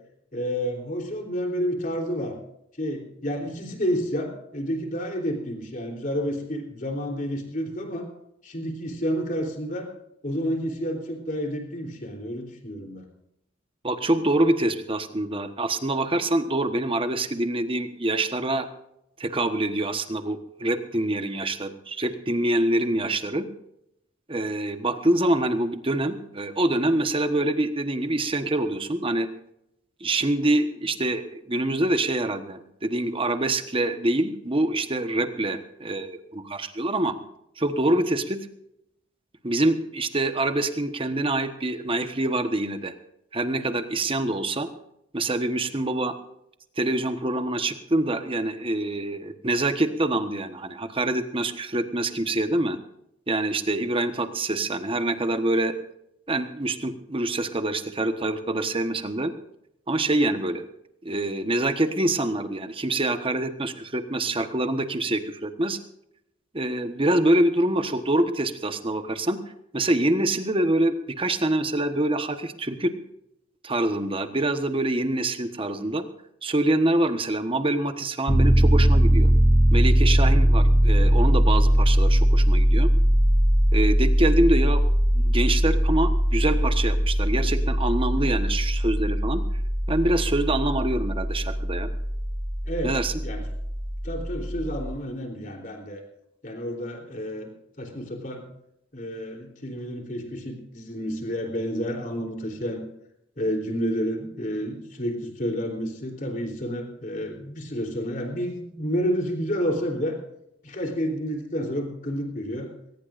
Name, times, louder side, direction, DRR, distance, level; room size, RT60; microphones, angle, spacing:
voice 1, 0.3-2.3 2.8-8.1 8.4-9.9 10.2-13.0 92.6-93.4 94.0-96.0 96.4-97.5 97.8-98.5 98.9-102.8 103.4-110.2 110.6-112.7, equal, 40° left, 2 dB, 3.4 m, -30 dB
voice 2, 13.8-18.7 19.2-23.5 24.3-29.3 30.0-37.1 37.6-38.4 39.4-42.9 43.3-44.7 45.1-46.1 46.8-52.8 53.3-55.7 56.3-59.3 59.9-60.6 61.0-65.8 66.5-69.4 69.7-72.9 73.6-76.0 76.4-79.3 79.7-82.9 83.7-84.8 85.1-89.4 89.9-91.9 92.8-93.1, right 1 dB, 25° right, 8 dB, 1.2 m, -25 dB
Piano, 78.3-94.9, equal, 20° left, 2.9 m, -21 dB
21.5 x 19.0 x 2.6 m, 0.81 s
head